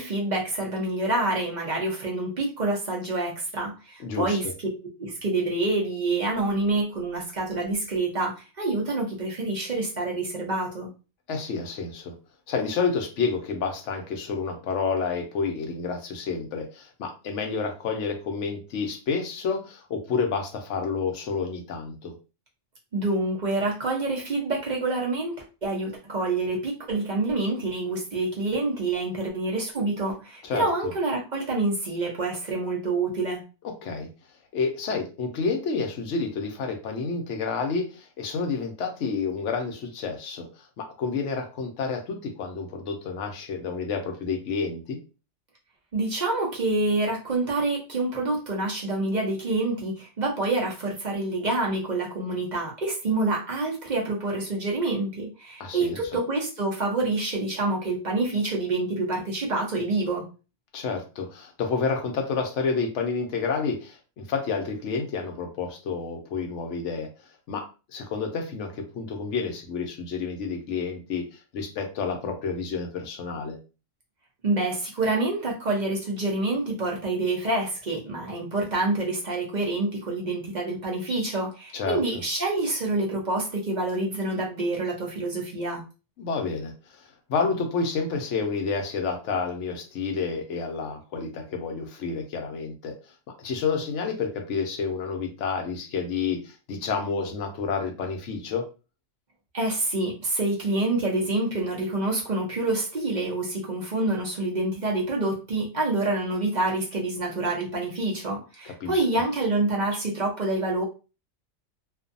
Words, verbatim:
feedback serve a migliorare, magari offrendo un piccolo assaggio extra. Poi Giusto. schede, schede brevi e anonime con una scatola discreta aiutano chi preferisce restare riservato. Eh sì, ha senso. Sai, di solito spiego che basta anche solo una parola e poi ringrazio sempre, ma è meglio raccogliere commenti spesso oppure basta farlo solo ogni tanto? Dunque, raccogliere feedback regolarmente aiuta a cogliere piccoli cambiamenti nei gusti dei clienti e a intervenire subito, però Certo. anche una raccolta mensile può essere molto utile. Okay. E sai, un cliente mi ha suggerito di fare panini integrali e sono diventati un grande successo, ma conviene raccontare a tutti quando un prodotto nasce da un'idea proprio dei clienti? Diciamo che raccontare che un prodotto nasce da un'idea dei clienti va poi a rafforzare il legame con la comunità e stimola altri a proporre suggerimenti. Ha E tutto senso. questo favorisce, diciamo, che il panificio diventi più partecipato e vivo. Certo, dopo aver raccontato la storia dei panini integrali, infatti altri clienti hanno proposto poi nuove idee, ma secondo te fino a che punto conviene seguire i suggerimenti dei clienti rispetto alla propria visione personale? Beh, sicuramente accogliere suggerimenti porta idee fresche, ma è importante restare coerenti con l'identità del panificio, quindi Certo. scegli solo le proposte che valorizzano davvero la tua filosofia. Va bene. Valuto poi sempre se un'idea si adatta al mio stile e alla qualità che voglio offrire, chiaramente. Ma ci sono segnali per capire se una novità rischia di, diciamo, snaturare il panificio? Eh sì, se i clienti ad esempio non riconoscono più lo stile o si confondono sull'identità dei prodotti, allora la novità rischia di snaturare il panificio. Poi Capisco. anche allontanarsi troppo dai valori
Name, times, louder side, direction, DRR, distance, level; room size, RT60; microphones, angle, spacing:
voice 1, 0.0-4.4 5.0-10.9 22.9-33.4 45.9-60.2 74.4-85.8 99.5-110.8, right 2 dB, 45° right, -2 dB, 0.7 m, -27 dB
voice 2, 4.0-4.5 11.3-12.1 12.5-22.1 30.4-30.9 33.6-34.1 34.5-45.0 55.6-56.0 60.7-67.1 67.5-73.6 81.7-82.0 86.2-92.9 93.4-98.7 108.6-109.2, left 5 dB, 70° left, 4 dB, 0.9 m, -29 dB
2.5 x 2.3 x 2.5 m, 0.32 s
omnidirectional pair, 1.4 m